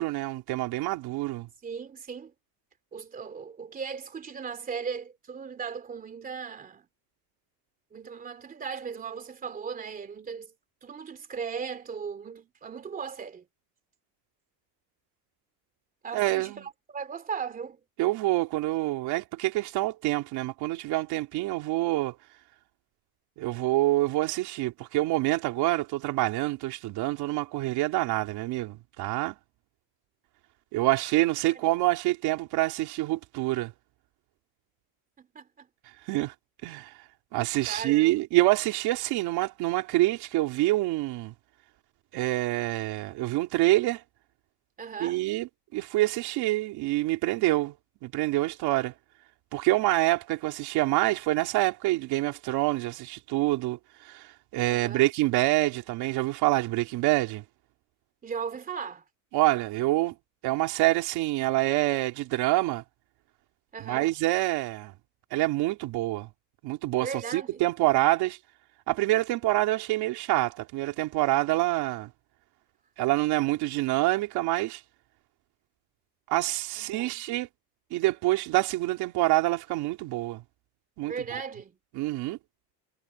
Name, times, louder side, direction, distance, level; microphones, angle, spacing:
voice 1, 0.0-1.5 16.1-16.6 18.0-22.2 23.4-29.4 30.7-33.7 36.1-36.3 36.6-36.9 37.3-41.3 42.1-44.0 45.0-47.7 48.0-48.9 49.5-57.4 59.3-60.1 60.4-62.8 63.8-64.9 65.3-66.3 66.6-68.4 68.9-72.1 73.0-74.8 76.3-77.5 77.9-80.4 81.0-81.4 81.9-82.4, right 18 dB, 55° right, 3.5 m, -26 dB
voice 2, 1.6-2.3 2.9-6.8 7.9-10.5 10.8-13.4 16.0-17.8 31.5-31.7 35.2-35.7 37.7-38.2 44.8-45.2 54.7-55.1 58.2-59.0 63.7-64.1 67.0-67.6 76.8-77.2 81.0-81.8, right 6 dB, 20° right, 2.9 m, -37 dB
cardioid pair, 175°, 45 cm